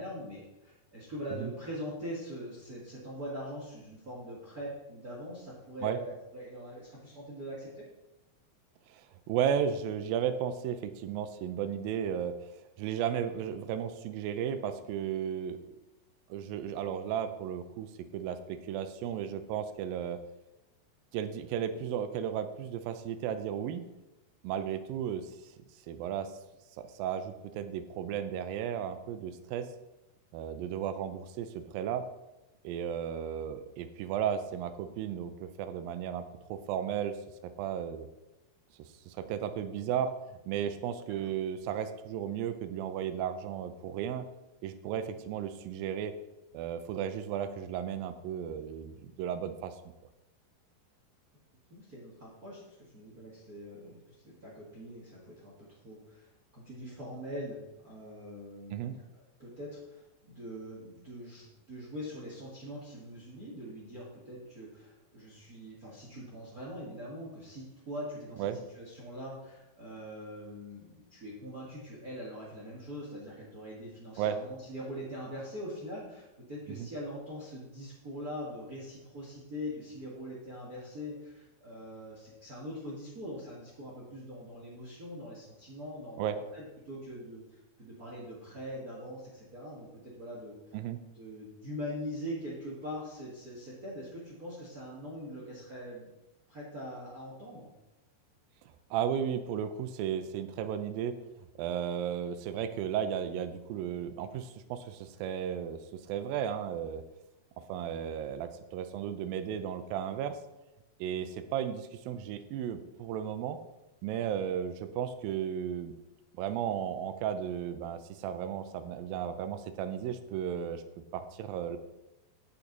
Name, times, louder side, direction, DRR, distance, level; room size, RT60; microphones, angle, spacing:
voice 1, 0.0-7.8 41.2-41.3 51.7-59.0 59.4-90.6 91.1-96.1 96.5-97.7 107.7-107.8, equal, 55° right, -5 dB, 0.9 m, -43 dB
voice 2, 8.9-15.6 16.3-20.2 21.1-23.8 24.4-25.3 25.9-26.3 26.8-29.7 30.3-32.0 32.6-36.2 36.5-37.2 37.4-38.1 39.1-40.1 40.5-44.3 44.6-46.2 46.5-49.8 58.7-59.0 68.4-68.6 74.2-74.4 76.7-76.9 86.2-86.4 90.7-91.0 98.9-101.2 101.6-107.0 107.7-110.4 111.0-113.6 114.0-115.9 116.4-120.8 121.1-121.8, right 9 dB, 85° right, 9 dB, 2.0 m, -34 dB
8.5 x 8.2 x 4.0 m, 0.98 s
omnidirectional pair, 4.8 m